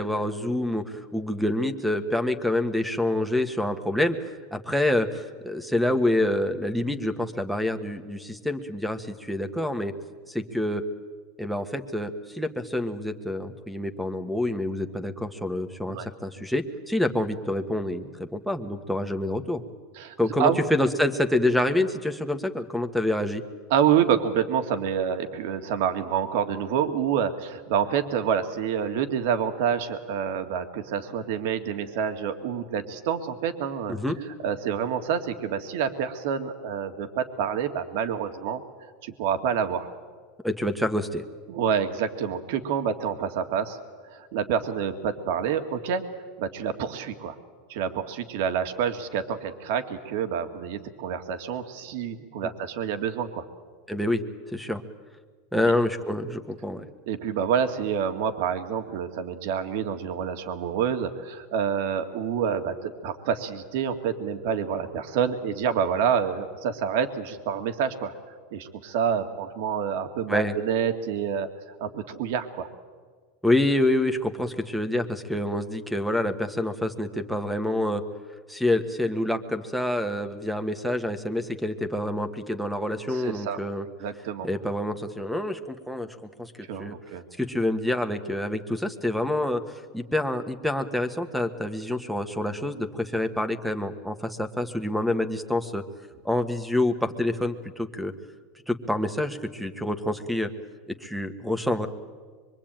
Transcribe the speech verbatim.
Avoir Zoom ou ou Google Meet, heu, permet quand même d'échanger sur un problème. Après, heu heu, c'est là où est, heu, la limite, je pense, la barrière du du système. Tu me diras si tu es d'accord, mais c'est que, et ben, en fait, heu, si la personne, vous êtes, heu, entre guillemets, pas en embrouille, mais vous êtes pas d'accord sur le sur un Ouais. certain sujet, s'il a pas envie de te répondre, il te répond pas, donc tu auras jamais de retour. Co comment Ah tu fais dans ça ça t'est déjà arrivé une situation comme ça? Co comment tu avais réagi? Ah oui, oui, bah, complètement, ça m'est, heu et puis, heu, ça m'arrivera encore de nouveau où, heu, bah, en fait, heu, voilà, c'est, heu, le désavantage, heu, bah, que ça soit des mails, des messages, heu, ou de la distance, en fait, hein, Mmh mh. heu c'est vraiment ça, c'est que, bah, si la personne, heu, veut pas te parler, bah, malheureusement, tu pourras pas la voir. Et tu vas te faire ghoster. Ouais, exactement, que quand, bah, tu es en face à face, la personne ne veut pas te parler, OK, bah, tu la poursuis, quoi. Tu la poursuis, tu la lâches pas jusqu'à temps qu'elle craque et que, bah, vous ayez cette conversation, si Mmh. conversation il y a besoin, quoi. Eh beh, oui, c'est sûr. Ah non, mais je com je comprends, ouais. Et puis, bah, voilà, c'est, heu, moi, par exemple, ça m'est déjà arrivé dans une relation amoureuse, heu, où, heu, bah, te par facilité, en fait, même pas aller voir la personne et dire: «Bah, voilà, heu, ça s'arrête», juste par un message, quoi. Et je trouve ça, heu, franchement, heu, un peu Ouais. malhonnête et heu, un peu trouillard, quoi. Oui, oui, oui, je comprends ce que tu veux dire parce qu'on se dit que, voilà, la personne en face n'était pas vraiment, heu, si elle si elle nous largue comme ça, heu, via un message, un S M S, c'est qu'elle était pas vraiment impliquée dans la relation, C'est donc ça, heu, il y exactement. avait pas vraiment de sentiment. Non, mais je comprends, je comprends ce que Tu vois? tu Donc heu ce que tu veux me dire avec, heu, avec tout ça. C'était vraiment, heu, hyper in hyper intéressant ta ta vision sur, heu, sur la chose, de préférer parler quand même en en face à face ou du moins même à distance, heu, en visio ou par téléphone plutôt que plutôt que par message. Ce que tu tu retranscris, heu et tu ressens vra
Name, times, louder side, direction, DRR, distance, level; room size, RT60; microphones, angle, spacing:
voice 1, 0.0-9.9 10.3-10.8 11.4-19.6 20.2-23.4 33.9-34.2 40.4-41.2 53.9-54.2 54.5-54.8 55.5-56.9 70.3-70.6 73.4-78.0 78.5-83.9 84.4-87.0 87.4-89.6 89.9-95.8 96.2-98.1 98.7-100.5 101.0-101.9, left 1 dB, ahead, 9 dB, 1.4 m, -27 dB
voice 2, 20.0-20.6 23.7-34.0 34.4-38.6 39.0-39.9 41.5-43.8 44.1-46.1 46.4-47.3 47.7-53.4 55.5-55.6 57.1-68.1 68.5-72.7 83.1-83.6 84.0-84.5 86.7-87.2, right 8 dB, 70° right, 8 dB, 2.1 m, -27 dB
24.5 x 23.5 x 9.0 m, 1.5 s
supercardioid pair, 145°, 0 cm